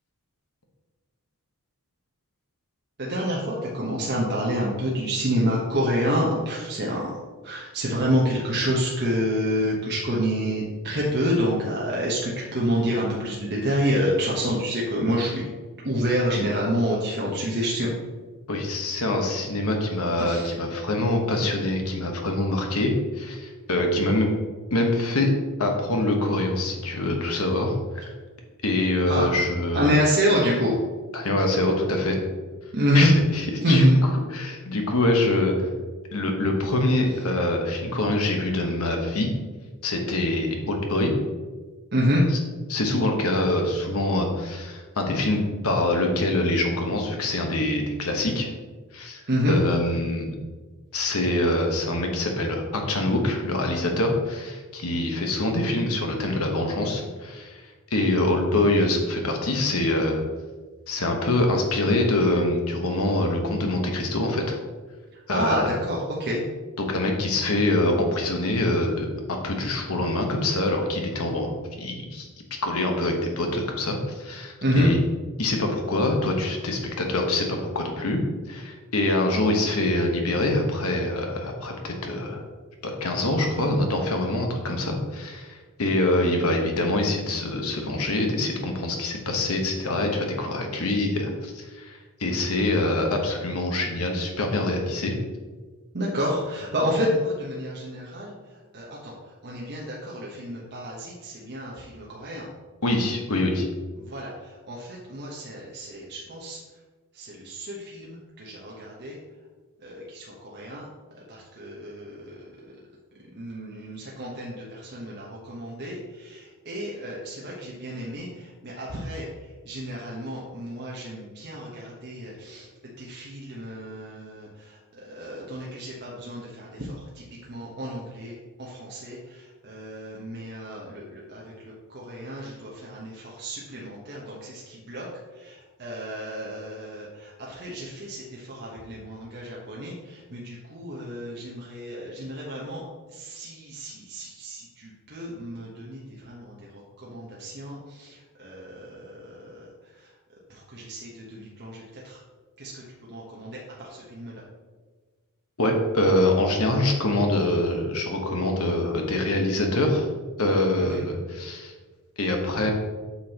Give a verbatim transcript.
La dernière fois que tu as commencé à me parler un peu du cinéma coréen, pff, c'est un, c'est vraiment quelque chose que, que je connais très peu. Donc, euh, est-ce que tu peux m'en dire un peu plus de détails? Euh, de toute façon, tu sais que moi, je suis ouvert généralement aux différentes suggestions. Oui, c'est un cinéma qui m'a qui m'a vraiment passionné, qui m'a vraiment marqué, euh, qui m'a même même fait apprendre le coréen, si tu veux tout savoir. Et euh, Ah, un je... S R du coup. Allez, ouais, c'est vrai, tout à fait. Mhm. Et du Mhm. coup, du coup ouais, je... le, le premier euh, film coréen que j'ai vu de ma vie, c'était Old Boy. Mhm. C'est souvent le cas, euh, souvent euh, un des films par lequel les gens commencent, vu que c'est un des, des classiques. Mhm. Euh, c'est euh, c'est un mec qui s'appelle Park Chan-wook, le réalisateur, qui fait souvent des films sur le thème de la vengeance. Et euh, Old Boy, euh, ça en fait partie. C'est euh, c'est un peu inspiré de, du roman euh, Le Comte de Monte-Cristo, en fait. Ah, Euh, d'accord, ok. donc un mec qui se fait euh, emprisonner euh, un peu du jour au lendemain, comme ça, alors qu'il était en... Il, il picolait un peu avec des potes, euh, comme ça. Et Mhm. il sait pas pourquoi. Toi, tu es spectateur, tu sais pas pourquoi non plus. Et un jour, il se fait euh, libérer après, euh, après peut-être euh, je sais pas, quinze ans, je crois, d'enfermement, un truc comme ça. Et euh, il va évidemment essayer de se, se venger, d'essayer de comprendre ce qui s'est passé, et cetera. Et tu vas découvrir avec lui. euh, Et c'est euh, absolument génial, super bien réalisé. D'accord. Bah, en fait, moi, de manière générale, euh, attends, on est bien d'accord, le film Parasite, c'est bien un film coréen. Oui, oui, oui. Voilà. En fait, moi, c'est, c'est, je pense, c'est le seul film que j'ai regardé euh, qui soit coréen euh, parce que euh, une, une cinquantaine de personnes me l'a recommandé. Et euh, c'est vrai que j'ai bien aimé, mais après, généralement, moi, j'aime bien regarder euh, des films euh, euh, dans lesquels j'ai pas besoin de faire d'efforts, typiquement en anglais, en français. Euh, mais euh, le- le- avec le coréen, je dois faire un effort supplémentaire, donc c'est ce qui bloque. Euh, après, j'ai fait cet effort avec les mangas japonais, mais du coup, euh, j'aimerais, j'aimerais vraiment, si, si, si, si tu peux me donner des, vraiment des recommandations euh, pour que j'essaye de, de m'y plonger, peut-être. Qu'est-ce que tu peux me recommander à part ce film-là? Ouais, euh, en général, je commande, euh, je recommande euh, des réalisateurs. Mhm, Euh, et après,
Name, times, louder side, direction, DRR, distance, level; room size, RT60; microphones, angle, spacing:
voice 1, 3.0-7.2 7.4-15.4 15.8-17.9 20.2-20.6 29.1-29.3 29.7-30.8 32.7-33.1 33.6-34.0 37.0-37.2 41.9-42.3 49.3-49.6 65.1-66.5 74.6-74.9 95.9-98.3 98.7-102.5 104.0-106.6 107.1-109.2 109.8-112.8 113.1-150.1 150.5-152.2 152.6-154.4 160.7-161.0, equal, 50° right, -4 dB, 1.1 m, -28 dB
voice 2, 18.5-24.3 24.7-25.3 25.6-28.0 28.6-30.0 31.1-32.2 32.9-33.1 33.7-33.8 34.3-35.7 36.1-39.3 39.8-41.1 42.7-45.4 45.6-48.5 48.9-49.2 49.5-50.3 50.9-57.6 57.9-60.2 60.9-64.5 65.3-65.6 66.8-72.3 72.6-74.9 75.4-78.2 78.5-82.4 82.8-95.1 102.8-103.7 155.6-160.1 160.4-161.7 162.2-162.7, left 2 dB, 75° left, 2 dB, 1.2 m, -24 dB
8.4 x 5.7 x 3.0 m, 1.3 s
head